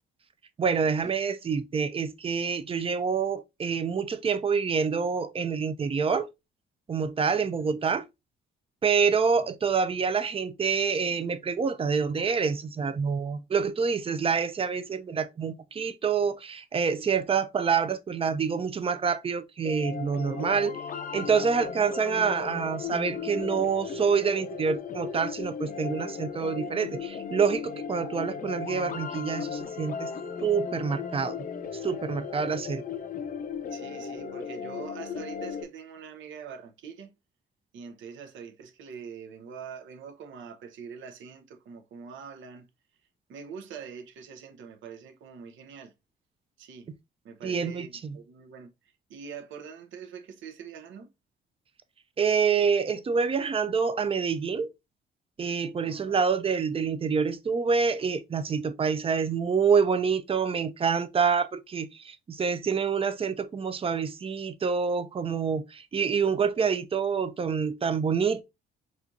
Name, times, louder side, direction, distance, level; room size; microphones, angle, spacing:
voice 1, 0.6-6.3 6.9-8.0 8.8-20.7 21.1-30.1 30.4-31.4 31.8-32.8 47.4-48.2 52.2-54.7 55.4-68.4, right 6 dB, 30° right, 0.4 m, -27 dB
sound 1, 19.6-35.6, left 6 dB, 45° left, 0.5 m, -36 dB
voice 2, 33.7-37.1 37.7-42.7 43.3-45.9 46.6-46.9 47.2-51.1 55.8-56.2, right 6 dB, 75° right, 0.7 m, -44 dB
4.2 x 2.5 x 2.5 m
cardioid pair, 90°, 20 cm